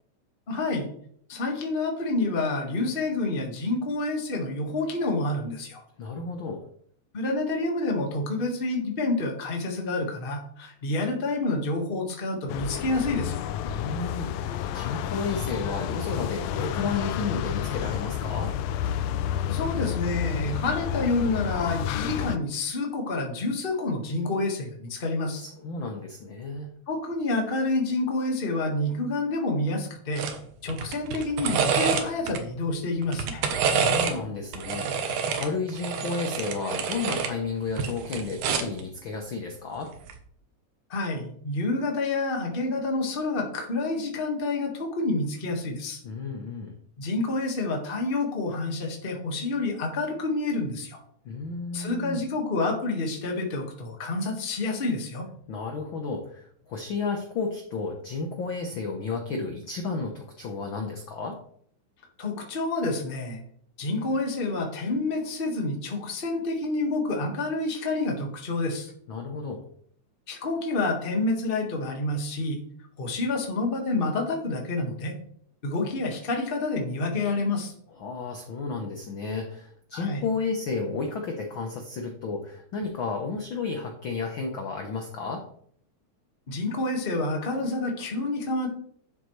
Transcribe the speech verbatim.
はい。最近のアプリには流星群や人工衛星の予報機能もあるんですよ。なるほど。プラネタリウムでも特別イベントや解説があるから、リアルタイムの情報を使うと見つけやすいですよ。うーん。人工衛星は夜空でどれくらいの頻度で見つけられますか？そうですね。晴れた夜ならいちじかんに数個から十数個の人工衛星が見つかります。そうなんですね。特に明るい人工衛星は肉眼でも見やすくて、直線的に一定の速さで移動していきますね。そうなんですね。明るい人工衛星はどんなタイミングや条件で特に見つけやすいですか？はい。夕方や明け方の空が暗い時間帯が特に見つけやすいです。うんうん。人工衛星は太陽光を反射して星より明るく見えるんですよ。うー通過ん。時刻をアプリで調べておくと観察しやすいですよ。なるほど。星や飛行機と人工衛星を見分ける一番の特徴は何ですか？特徴はですね、人工衛星は点滅せずに直線的に動く明るい光が特徴です。なるほど。飛行機は点滅ライトがありますし、星はその場で瞬くだけなので、動きや光り方で見分けられます。はあ、そうなんですね。人はい。工衛星を追いかけて観察すると、何か面白い発見や変化はありますか？人工衛星は明るさが急に変わっ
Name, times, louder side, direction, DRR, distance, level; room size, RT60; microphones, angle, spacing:
voice 1, 0.5-0.9 1.3-5.8 7.1-13.5 19.5-25.5 26.9-30.3 30.6-33.4 40.9-46.0 47.0-51.0 51.7-55.2 62.2-63.4 63.8-68.9 70.3-72.6 73.0-75.1 75.6-77.7 79.9-80.2 86.5-88.7, left 2 dB, 25° left, 1 dB, 1.3 m, -28 dB
voice 2, 6.0-6.6 13.6-18.5 25.3-26.7 33.6-39.9 46.0-46.7 51.2-52.2 55.5-61.4 69.1-69.6 78.0-85.4, left 4 dB, 60° left, 3 dB, 1.4 m, -32 dB
sound 1, 12.5-22.4, left 10 dB, 80° left, 1.6 m, -30 dB
sound 2, 30.2-30.4 30.7-32.4 33.0-34.2 34.5-37.3 37.7-38.8 40.0-40.2, right 6 dB, 80° right, 2.5 m, -27 dB
11.0 x 7.5 x 3.3 m, 0.62 s
omnidirectional pair, 3.5 m